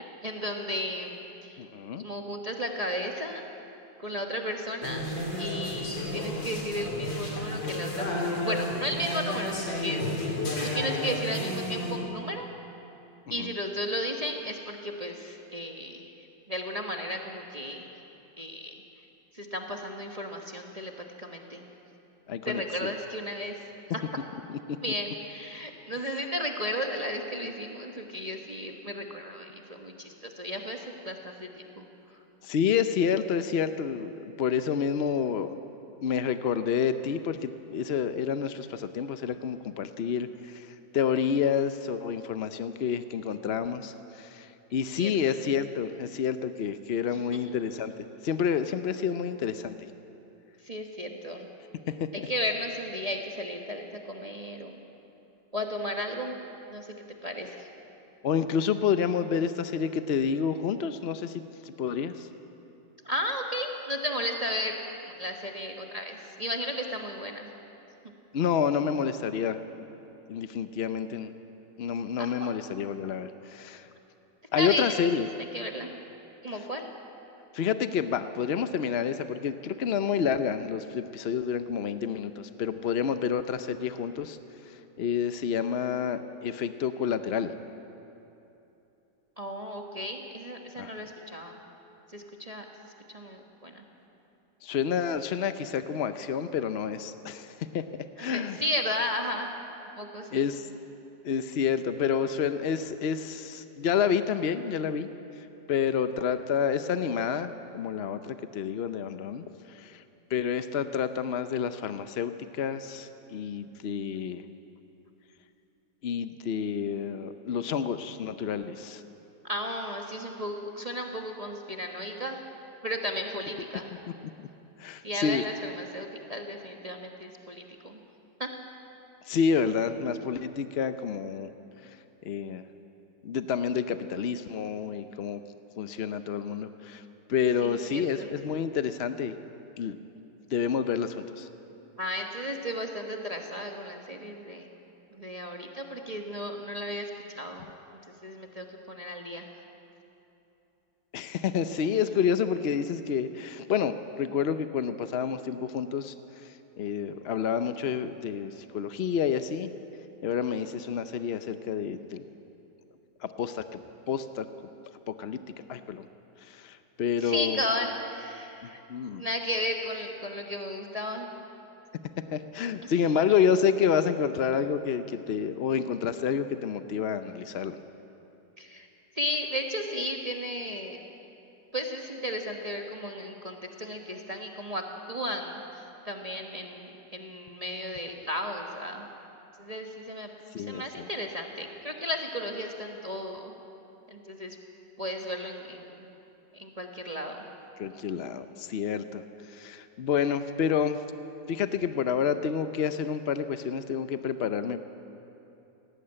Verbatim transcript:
en donde Ujú. como juntas la cabeza con la otra persona y tienes que decir el mismo número que la otra persona. Bueno, no el mismo número, sino que tú tienes que decir al mismo tiempo un número y si Ujú. los dos lo dicen es porque, pues, eh, de alguna manera como que, eh, se están pasando información telepáticamente. Hay ¿Te conexión. recuerdas que una vez? Bien, no sé si te recuerdas de la vez que lo hicimos, porque yo sí me recuerdo y fue muy chistoso, ya fue hace bastante tiempo. Sí, es cierto, es cierto. Por eso mismo me recordé de ti, porque eso eran nuestros pasatiempos, era como compartir teorías o información que, que encontramos. Y sí, Cierto. es cierto, es cierto que, que era muy interesante. Siempre, siempre ha sido muy interesante. Sí, es cierto. Hay que vernos un día, hay que salir tal vez a comer o o a tomar algo, no sé qué te parece. O incluso podríamos ver esta serie que te digo juntos, no sé si, si podrías. Ah, okey, no te molesta ver la serie otra vez. Imagino que está muy buena. No, no me molestaría, definitivamente n- no, no me Ah, molestaría volver a ver. Hay está otra bien, entonces hay serie. que verla. ¿Cómo cuál? Fíjate que va, podríamos terminar esa, porque creo que no es muy larga, los episodios duran como veinte minutos, pero podríamos ver otra serie juntos. Eh, se llama Efecto Colateral. Oh, okey, esa esa no la he Ajá. escuchado. Se escucha se escucha muy buena. Suena, suena quizá como acción, pero no es. Sí, ¿verdad? Ajá, un poco sí. Es, es cierto, pero suena, es, es, ya la vi también, ya la vi, pero trata, es animada, como la otra que te digo de Ondón, pero esta trata más de las farmacéuticas y de, y de los hongos naturales. Ah, sí, es un poco suena un poco conspiranoica, pero también política. Si habla de Sí, las farmacéuticas, definitivamente es político. sí, ¿verdad? Más política como eh, de, también del capitalismo y cómo funciona todo el mundo. Sí, Pero es sí, es, cierto. es muy interesante. L- Debemos verlas juntos. Ah, entonces estoy bastante atrasada con las series de de ahorita porque no no la había escuchado, entonces me tengo que poner al día. Sí, es curioso porque dices que, bueno, recuerdo que cuando pasábamos tiempo juntos, eh, hablaban mucho de, de psicología y así, y ahora me dices una serie acerca de, de aposta, posta apocalíptica. Ay, perdón. Sí, Pero cabal, mm, nada que ver con con lo que me gustaba. sin embargo, yo sé que vas a encontrar algo que, que te, o encontraste algo que te motiva a analizarlo. Sí, de hecho sí, tiene pues es interesante ver como en el contexto en el que están y cómo actúan también en en medio del caos, ¿ah? Entonces sí se me se Sí, me es hace cierto. interesante. Creo que la psicología está en todo, entonces puedes verlo en en en cualquier lado. Cualquier lado, cierto. Bueno, pero fíjate que por ahora tengo que hacer un par de cuestiones, tengo que prepararme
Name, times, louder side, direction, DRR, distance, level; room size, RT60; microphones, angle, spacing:
voice 1, 0.0-1.6 2.0-3.4 4.0-5.0 5.4-12.5 13.3-16.1 16.5-18.0 18.4-18.7 19.3-20.9 21.2-21.6 22.4-23.6 23.9-24.0 24.8-31.5 31.8-31.9 45.0-45.3 47.3-47.4 50.6-51.5 52.1-54.8 55.5-56.4 56.7-57.0 57.2-57.7 63.0-64.8 65.1-67.5 72.4-72.5 74.6-74.9 75.5-75.9 76.4-76.9 89.4-91.6 92.1-92.6 93.1-93.8 98.2-99.5 100.0-100.4 119.4-122.4 122.8-123.9 125.0-128.0 128.4-128.6 137.6-138.3 142.0-144.7 145.1-149.5 152.2-152.3 167.2-168.8 169.2-171.3 172.8-172.9 178.6-178.9 179.1-181.0 181.7-189.1 189.6-190.3 190.6-193.5 194.1-194.6 195.0-196.1 196.5-197.5, left 1 dB, 25° right, 1 dB, 1.2 m, -34 dB
voice 2, 1.6-2.0 13.3-13.5 22.3-22.9 24.5-24.8 32.4-35.5 36.0-49.9 51.9-52.3 58.2-62.3 68.3-69.6 70.3-71.3 71.8-73.9 74.5-75.3 77.5-84.4 85.0-87.5 90.8-90.9 94.6-97.9 98.2-98.6 100.3-100.7 101.2-105.1 105.7-110.0 110.3-114.4 116.0-119.0 124.4-124.5 124.8-125.4 129.3-131.5 131.8-132.0 132.2-132.6 133.2-135.4 135.8-137.0 137.3-139.3 139.8-140.0 140.5-141.5 151.1-156.1 156.4-159.7 160.2-162.2 163.2-163.6 164.1-164.5 165.1-165.4 165.7-166.1 166.4-167.6 168.6-169.2 172.3-177.8 190.5-191.1 197.8-201.0 201.5-204.8, left 7 dB, 70° left, 10 dB, 0.6 m, -29 dB
sound 1, 4.8-12.0, left 1 dB, 85° left, 3.7 m, -32 dB
18.5 x 17.5 x 8.8 m, 2.9 s
omnidirectional pair, 1.9 m